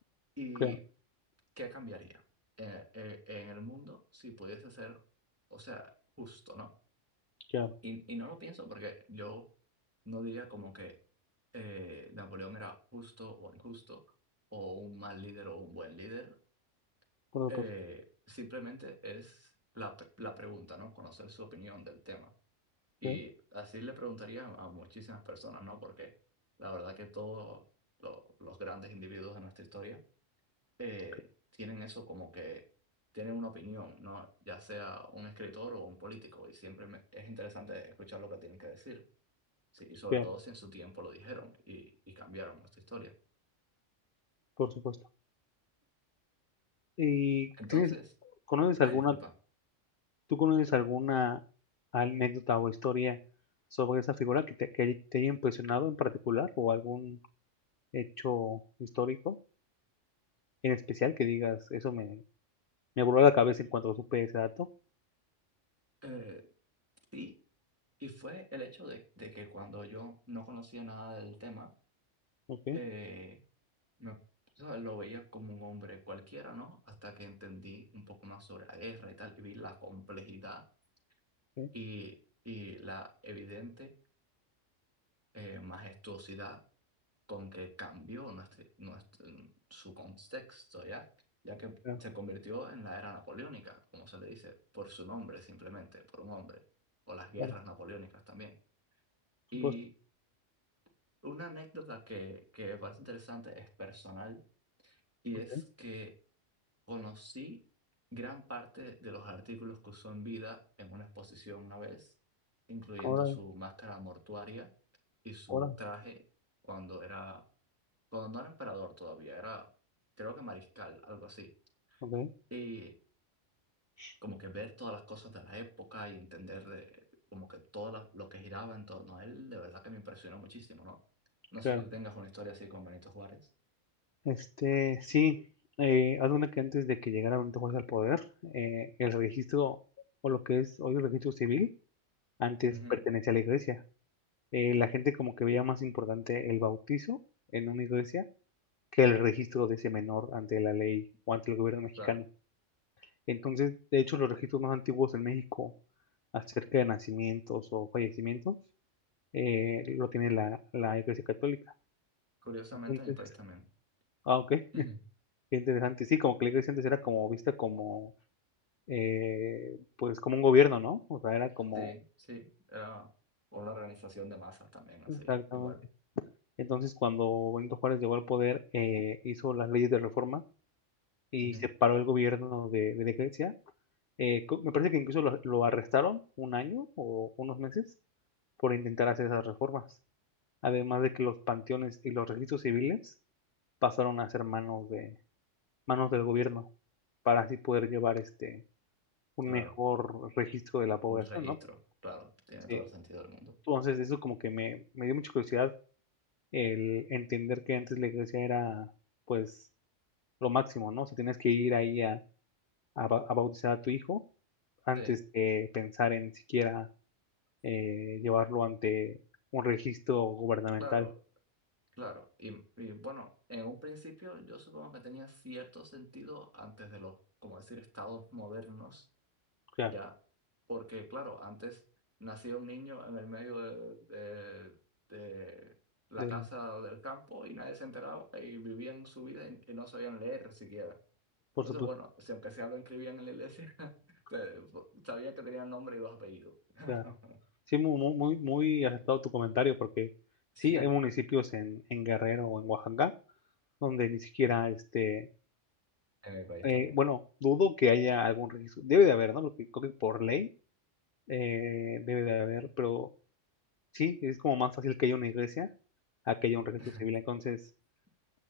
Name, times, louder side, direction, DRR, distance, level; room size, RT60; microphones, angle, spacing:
voice 1, 0.4-0.8 1.6-2.2 2.6-5.0 5.5-5.9 6.2-6.7 7.8-9.4 10.0-10.9 11.5-14.0 14.5-16.3 17.5-22.3 23.0-26.1 26.6-27.6 28.0-30.0 30.8-31.3 31.5-32.6 33.1-39.0 39.7-43.1 47.6-48.1 48.8-49.3 66.0-66.4 67.1-67.3 68.0-71.7 72.7-73.4 74.0-74.2 74.6-80.6 81.7-82.1 82.4-83.9 85.3-86.6 87.3-88.5 88.8-91.0 91.4-91.7 92.0-96.6 97.1-98.5 99.5-99.9 101.2-104.4 104.8-106.1 106.9-107.6 108.1-112.1 112.7-114.7 115.2-116.1 116.7-117.4 118.1-119.7 120.2-121.5 121.9-122.0 122.5-122.9 124.2-126.9 127.3-131.0 131.5-133.4 142.7-143.0 152.0-152.2 162.4-163.7 164.7-165.0 171.7-173.1 173.5-175.8 181.4-181.7 199.5-199.7 201.1-201.8 202.0-203.5 214.9-215.1 220.8-221.1 222.0-227.2 227.4-229.1 229.9-230.1 230.7-231.8 232.2-234.7 235.1-235.7 236.1-241.0 241.6-247.4 250.5-250.8 256.2-256.9 266.8-267.0, equal, 10° right, 2 dB, 3.2 m, -44 dB
voice 2, 44.6-45.0 47.0-47.9 48.5-49.2 50.3-51.4 51.9-53.2 53.7-57.2 57.9-59.4 60.6-62.2 63.0-64.7 72.5-72.8 81.6-81.7 91.9-92.0 97.4-97.5 99.6-99.7 105.5-105.6 113.0-113.4 115.5-115.7 122.0-122.3 124.0-124.2 131.6-131.8 134.3-135.4 135.8-139.8 140.2-141.7 142.4-143.8 144.5-147.2 147.5-148.2 148.9-152.2 153.3-155.7 156.3-158.6 159.3-161.6 162.9-163.2 164.3-164.6 165.5-168.1 168.9-171.9 175.1-175.7 176.6-180.4 181.3-183.5 184.2-187.9 188.6-190.0 190.6-193.1 193.8-195.1 195.9-196.6 197.2-198.6 199.4-201.6 202.7-202.8 203.7-205.7 206.5-208.9 209.3-209.7 210.4-212.2 213.0-214.2 214.9-216.9 217.6-219.2 219.5-221.1 229.8-229.9 236.2-236.4 241.6-241.9 246.9-247.0 247.7-250.1 250.6-253.1 253.8-255.3 256.6-260.5 261.3-263.1 263.9-265.7 266.3-267.7, left 7 dB, 50° left, 10 dB, 0.8 m, -31 dB
9.2 x 8.1 x 8.6 m, 0.40 s
omnidirectional pair, 1.3 m